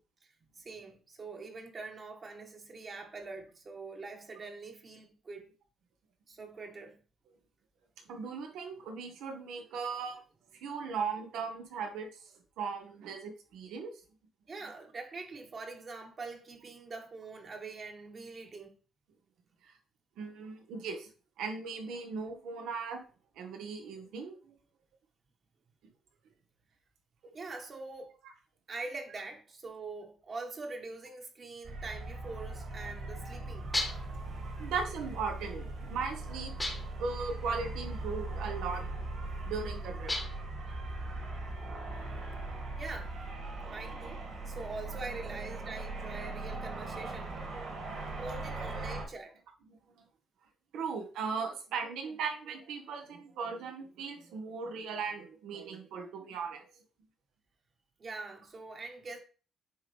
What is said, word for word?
Same. So even turn off unnecessary app alert. So life suddenly feel quit so quitter. Do you think we should make a few long term habits from this experience? Yeah, definitely. For example, keeping the phone away and wheel eating. Mm, yes, and maybe no phone hour every evening. Yeah, so I like that. So also reducing screen time before and the sleeping. That's important. My sleep uh, quality improved a lot during the trip. Yeah, mine too. So also I realized I enjoy real conversation more than online chat. True, uh, spending time with people in person feels more real and meaningful, to be honest. Yeah, so and get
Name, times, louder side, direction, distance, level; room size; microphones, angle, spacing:
voice 1, 0.4-5.5 6.3-7.0 14.5-18.7 27.3-28.1 28.7-33.7 42.8-43.2 43.6-47.3 48.1-49.3 58.0-59.2, right 3 dB, 40° right, 1.5 m, -44 dB
voice 2, 8.1-10.2 10.5-12.1 12.6-13.9 19.6-19.7 20.2-21.1 21.4-23.0 23.3-24.5 27.2-27.3 34.3-36.6 37.0-38.9 39.4-40.2 49.7-50.0 50.7-56.6, right 5 dB, 80° right, 1.2 m, -38 dB
sound 1, 31.6-49.0, right 2 dB, 60° right, 2.4 m, -40 dB
sound 2, 33.7-34.2 36.6-37.1 40.1-40.5, left 1 dB, 15° left, 1.3 m, -34 dB
9.3 x 3.3 x 3.4 m
supercardioid pair, 75°, 0 cm